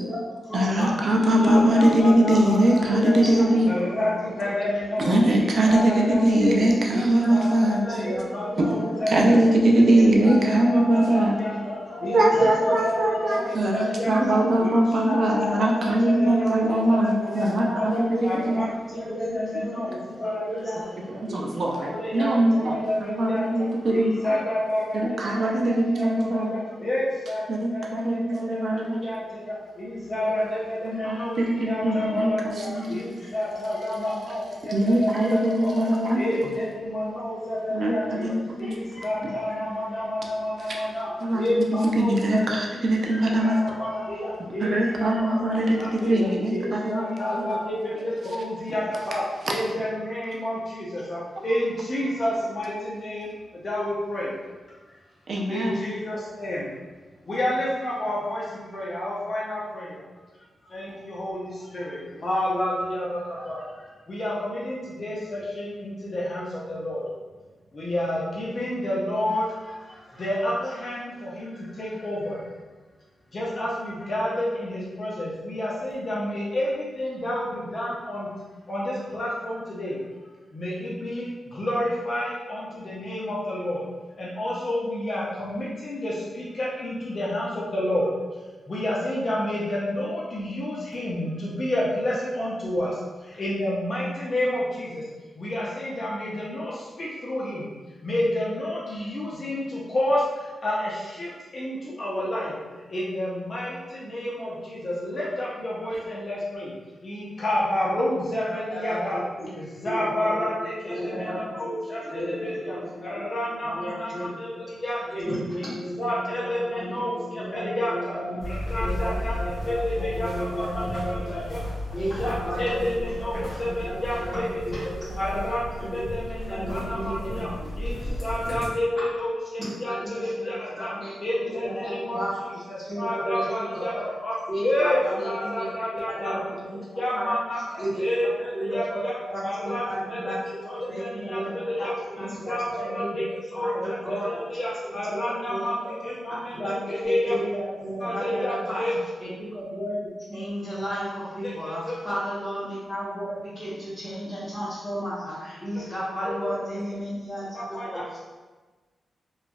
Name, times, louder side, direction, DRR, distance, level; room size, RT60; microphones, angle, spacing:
voice 1, 0.0-1.5 2.0-2.1 2.8-3.4 4.4-4.5 4.9-5.3 5.7-6.0 6.3-6.5 6.8-9.4 9.8-11.1 11.5-11.6 11.9-13.0 13.3-13.7 14.0-17.3 17.6-20.8 108.5-109.5 109.8-110.5 110.8-111.6 112.0-113.2 113.6-114.6 115.1-118.5 118.8-121.6 121.9-126.0 126.5-127.5 129.6-132.3 132.9-134.1 134.5-137.3 137.8-138.3 138.6-139.0 139.3-140.6 140.9-143.2 143.5-144.4 144.8-145.9 146.5-150.0 150.3-158.2, equal, 20° left, -14 dB, 1.0 m, -34 dB
voice 2, 0.5-3.7 5.0-7.8 9.1-11.4 12.1-18.7 21.1-22.8 23.0-24.4 24.9-26.5 27.5-29.1 30.8-32.9 34.7-36.2 37.7-38.7 41.2-43.6 44.6-47.5 55.3-55.8, right 1 dB, 55° right, 0 dB, 0.4 m, -22 dB
voice 3, 1.4-9.4 9.8-11.8 12.0-14.3 14.6-16.6 16.9-17.5 17.7-18.7 19.0-19.9 20.2-20.8 21.3-21.5 21.7-23.4 23.9-25.2 25.5-26.1 26.3-27.4 27.7-28.0 28.3-29.2 29.8-35.9 36.2-41.1 41.3-53.3 53.6-54.3 55.5-56.6 57.3-58.4 58.7-59.8 60.7-63.2 63.4-63.6 64.1-67.0 67.8-69.4 70.2-70.5 70.8-71.1 71.4-71.5 71.8-72.3 73.3-76.7 77.0-78.3 78.7-79.9 80.5-81.3 81.6-82.6 82.8-83.8 84.2-88.0 88.7-92.9 93.4-94.9 95.4-96.7 97.0-97.6 98.0-99.6 99.9-100.2 100.6-100.9 101.2-101.3 101.5-102.5 102.9-103.7 104.0-104.5 104.8-106.7 107.0-109.2 109.8-111.3 111.6-112.8 113.3-114.5 114.8-115.2 115.6-115.7 116.0-117.1 117.5-117.9 118.7-119.3 119.7-120.7 121.5-121.6 122.2-124.4 124.7-124.8 125.2-125.6 125.9-126.4 126.7-127.5 127.8-129.3 129.8-130.9 131.2-132.2 132.7-133.9 134.2-134.3 134.6-136.4 137.0-139.1 139.4-139.8 140.1-140.3 140.7-140.8 141.3-141.9 142.2-143.2 143.5-145.7 146.0-147.3 148.0-148.9 151.9-152.0 156.4-156.5 157.7-158.0, left 1 dB, 40° left, -6 dB, 0.5 m, -29 dB
Sound Walk Back Lane Burnside Scotland, 118.4-128.7, left 1 dB, 60° left, 1.2 m, -34 dB
3.0 x 2.4 x 2.2 m, 1.3 s
wide cardioid pair, 105°, 0 cm